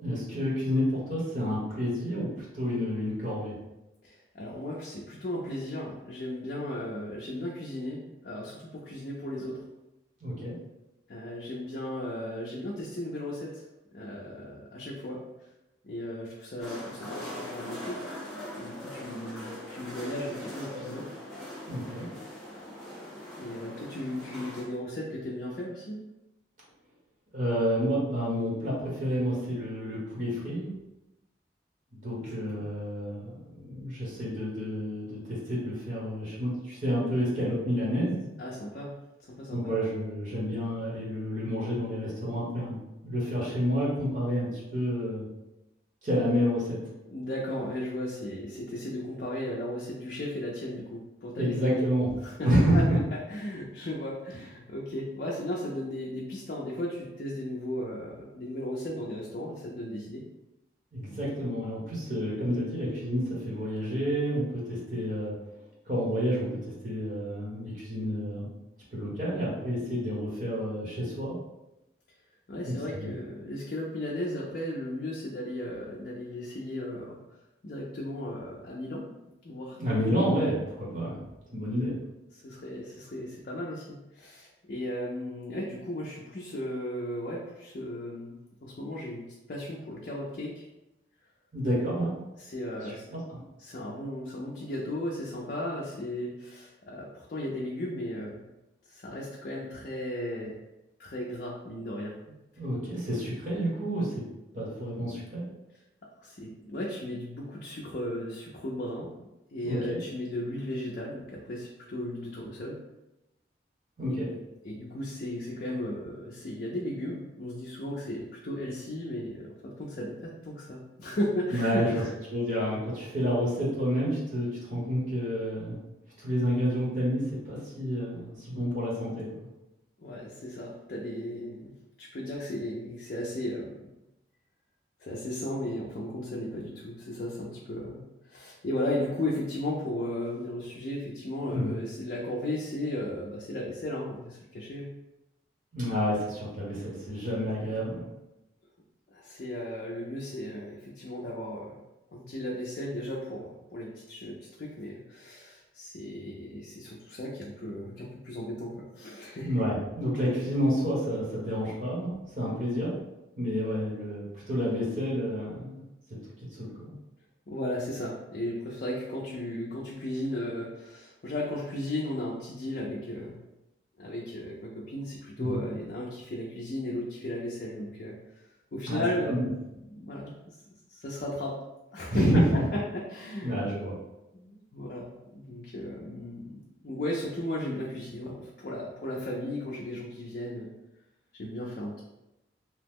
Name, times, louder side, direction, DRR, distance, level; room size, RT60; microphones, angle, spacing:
voice 1, 0.0-3.5 10.2-10.5 21.7-22.0 27.3-30.7 31.9-38.3 39.5-42.7 43.0-45.3 46.0-46.8 51.4-52.1 52.4-53.0 60.9-65.3 65.9-68.5 68.9-71.4 72.7-73.1 79.8-81.2 81.5-82.0 91.5-92.2 93.1-93.4 102.6-104.2 104.5-105.4 109.6-110.0 114.0-114.3 121.5-122.0 122.3-125.8 126.2-129.2 141.5-141.8 145.7-148.1 159.4-162.1 162.3-162.9 163.4-165.8 166.6-166.9 175.4-175.6 178.9-179.5 182.1-182.5 183.4-183.9, equal, 45° right, -6 dB, 1.0 m, -29 dB
voice 2, 4.0-9.6 11.1-13.6 13.9-15.3 15.8-18.0 18.6-21.1 23.4-26.0 32.2-32.7 38.4-38.9 39.3-39.7 47.1-51.8 52.2-52.8 53.3-60.2 72.5-77.2 77.6-79.1 79.4-79.8 82.3-90.6 92.4-93.0 93.6-98.4 98.9-100.6 101.0-102.4 103.3-103.4 106.2-109.1 109.5-112.8 114.6-122.1 130.0-131.7 132.0-133.9 135.0-144.9 149.1-151.8 152.1-159.5 167.5-173.4 174.0-178.1 178.7-179.5 179.9-180.6 180.9-181.5 181.9-183.6 184.3-186.6 186.8-190.7 191.3-192.0, left 1 dB, 50° left, -4 dB, 0.4 m, -35 dB
sound 1, 16.6-24.7, left 1 dB, ahead, 0.5 m, -41 dB
2.9 x 2.0 x 3.5 m, 0.94 s
head